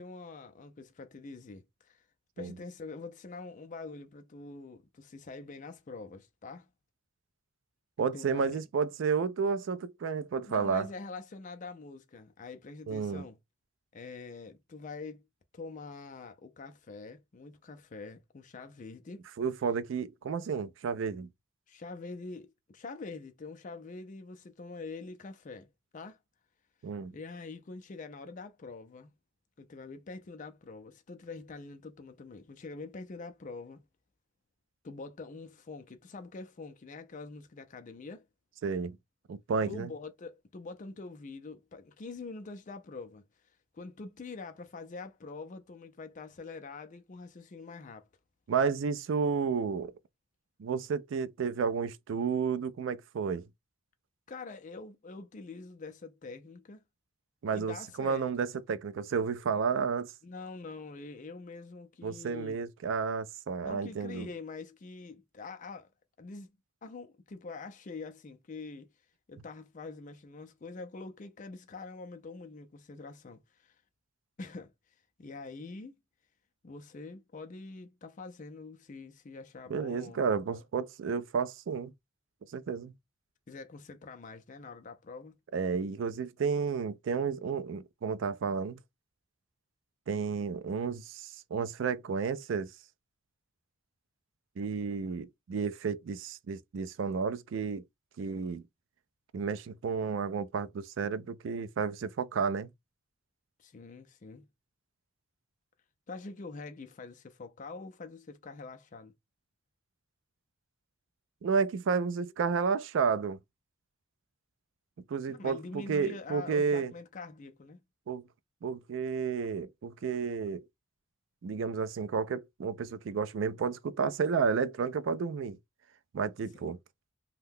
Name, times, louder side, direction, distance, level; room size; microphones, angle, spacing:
voice 1, 0.0-2.0 2.4-6.7 8.1-8.5 10.4-13.4 13.9-15.2 15.5-19.3 21.7-26.2 27.1-29.1 29.6-33.8 34.8-38.3 39.6-43.3 43.7-48.1 54.3-56.8 57.5-58.5 60.2-62.6 63.6-65.9 66.2-66.5 66.8-68.9 69.3-73.8 74.4-74.7 75.2-76.0 76.6-80.3 80.5-80.6 83.5-85.3 103.6-104.5 106.1-109.1 115.3-117.8 126.6-126.7, left 3 dB, 40° left, 0.4 m, -45 dB
voice 2, 8.0-10.9 12.9-13.2 19.4-21.3 26.8-27.1 38.6-39.0 39.3-39.9 48.5-49.9 50.6-53.4 57.4-60.1 62.0-64.3 79.7-81.9 82.5-82.9 85.5-88.8 90.1-92.7 94.6-97.8 98.2-98.6 99.3-102.7 111.4-113.4 115.1-116.9 118.1-118.2 118.6-120.6 121.4-125.6 126.1-126.8, right 5 dB, 65° right, 0.3 m, -31 dB
2.7 x 2.2 x 3.5 m
head